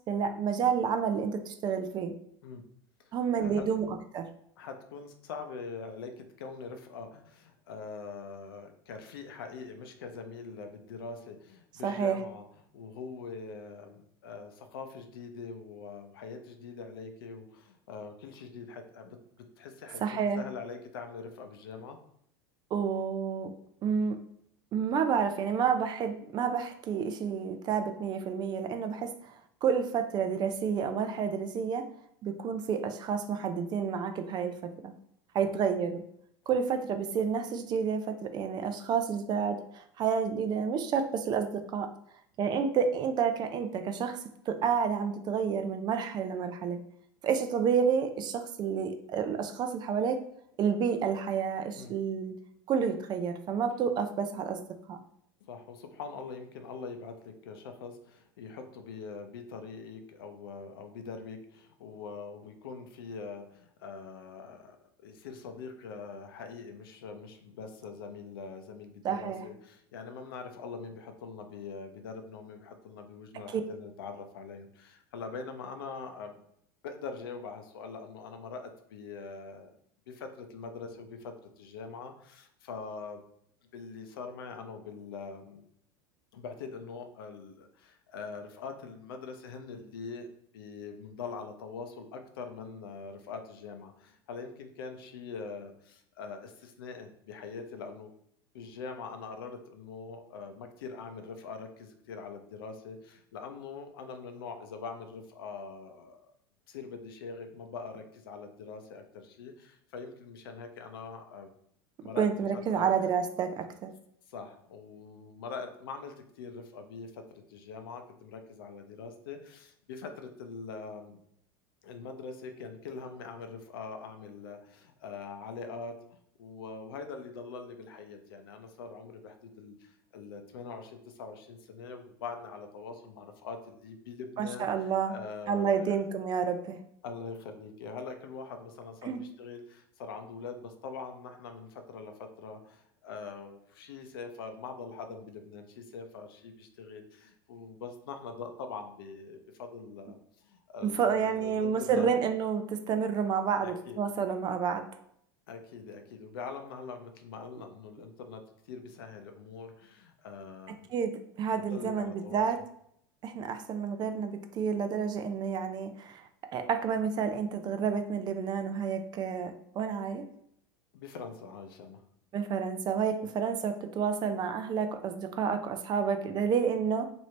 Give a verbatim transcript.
لأ، مجال العمل اللي أنت بتشتغل فيه، إمم. هم اللي يدوموا حتكون أكتر. حتكون صعبة عليكِ تكوّني رفقة آآ كرفيق حقيقي مش كزميل بالدراسة صحيح، بالجامعة، وهو آآ ثقافة جديدة و وحياة جديدة عليكِ و آآ وكل شي جديد حت بت بتحسّي حيكون صحيح. سهل عليكِ تعملي رفقة بالجامعة؟ و م ما باعرف يعني ما باحب ما باحكي إشي ثابت مية بالمية لإنه باحس كل فترة دراسية أو مرحلة دراسية بيكون في أشخاص محددين معاك بهاي الفترة، حيتغيّروا، كل فترة بيصير ناس جديدة فترة يعني أشخاص جداد، حياة جديدة مش شرط بس الأصدقاء، يعني أنت أنت كأنت كشخص بت قاعد عم تتغيّر من مرحلة لمرحلة، فإشي طبيعي الشخص اللي الأشخاص اللي حواليك البيئة، الحياة، إيش إمم. ال كلّه يتغيّر، فما بتوقف بس على الأصدقاء. صح، وسبحان الله يمكن الله يبعت لِك شخص يحطّه ب بطريقِك أو أو بدربِك و ويكون في آآ يصير صديق آه، حقيقي مش مش بس زميل زميل بالدراسة، صحيح، يعني ما بنعرف الله مين بيحط لنا ب بدربنا ومين بيحط لنا بوجهنا أكيد، لحتى نتعرّف عليهم. هلأ بينما أنا باقدر جاوب على هالسؤال لإنه أنا مرّقت ب بفترة المدرسة وبفترة الجامعة، ف باللي صار معي أنا وبال باعتقد إنه ال آآ رفقات المدرسة هن اللي بي بنضل على تواصل أكتر من آه، رفقات الجامعة، هلأ يمكن كان شي آآ استثنائي بحياتي لإنه بالجامعة أنا قررت إنه آآ ما كتير أعمل رفقة، ركّز كتير على الدراسة، لإنه أنا من النوع إذا باعمل رفقة بصير بدي شاغب، ما بقى ركّز على الدراسة أكتر شي، فيمكن مشان هيك أنا آآ مرقت كنت مركّز بفترة على دراستك أكتر، صح، ومرقت ما عملت كتير رفقة بفترة الجامعة، كنت مركّز على دراستي، بفترة ال المدرسة كان كل هَمّي أعمل رفقة، أعمل آآ علاقات، و وهيدا اللي ضلّل لي بالحياة، يعني أنا صار عمري بحدود ال الثمانية وعشرين، تسعة وعشرين سنة وبعدني على تواصل مع رفقاتي اللي ما بلبنان شاء الله، الله آآ يديمكم يا ربي. الله يخلّيكِ، هلأ كل واحد مثلًا صار بيشتغل، صار عنده ولاد، بس طبعًا نحن من فترة لفترة آآ وشي سافر، ما ضل حدا بلبنان، شي سافر، شي بيشتغل، وبس نحن ض طبعًا ب بفضل ف ال يعني ال الله مُصرّين إنه تستمروا مع بعض أكيد. وتتواصلوا مع بعض، أكيد، أكيد، وبعالمنا هلأ متل ما قلنا إنه الإنترنت كتير بيسهّل أمور، آآ أكيد بهذا بتضلِّك الزمن على تواصل. بالذات إحنا أحسن من غيرنا بكتير لدرجة إنه يعني أ أكبر مثال أنت تغرّبت من لبنان وهيك وين عايش؟ بفرنسا عايش أنا. بفرنسا، وهيك بفرنسا وبتتواصل مع أهلك وأصدقائك وأصحابك دليل إنه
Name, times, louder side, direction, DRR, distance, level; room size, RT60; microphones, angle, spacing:
voice 1, 0.1-2.1 3.1-4.3 11.8-12.2 20.0-20.4 22.7-23.5 23.8-24.2 24.7-29.3 29.6-31.9 32.2-34.9 35.3-36.0 36.5-41.9 42.4-44.2 44.5-46.8 47.2-50.2 50.6-52.4 52.7-54.6 54.9-55.0 69.0-69.4 73.5-73.6 112.2-113.9 134.4-135.1 135.5-136.8 139.0-139.2 150.8-154.9 160.9-162.6 163.2-166.2 166.5-170.3 172.3-177.1, right 6 dB, 35° right, 8 dB, 0.4 m, -30 dB
voice 2, 4.6-12.4 12.7-19.2 19.6-22.0 35.4-35.5 51.8-51.9 55.4-64.8 65.0-76.4 76.8-79.7 80.1-83.2 83.7-85.7 86.3-90.3 90.5-98.1 98.5-106.3 106.7-111.5 112.0-113.1 114.3-121.2 121.8-126.0 126.4-136.0 137.0-152.1 153.6-154.0 155.5-160.9 161.7-162.4 170.9-172.0, left 5 dB, 75° left, 7 dB, 0.6 m, -43 dB
3.0 x 2.6 x 3.2 m, 0.68 s
hypercardioid pair, 95°, 12 cm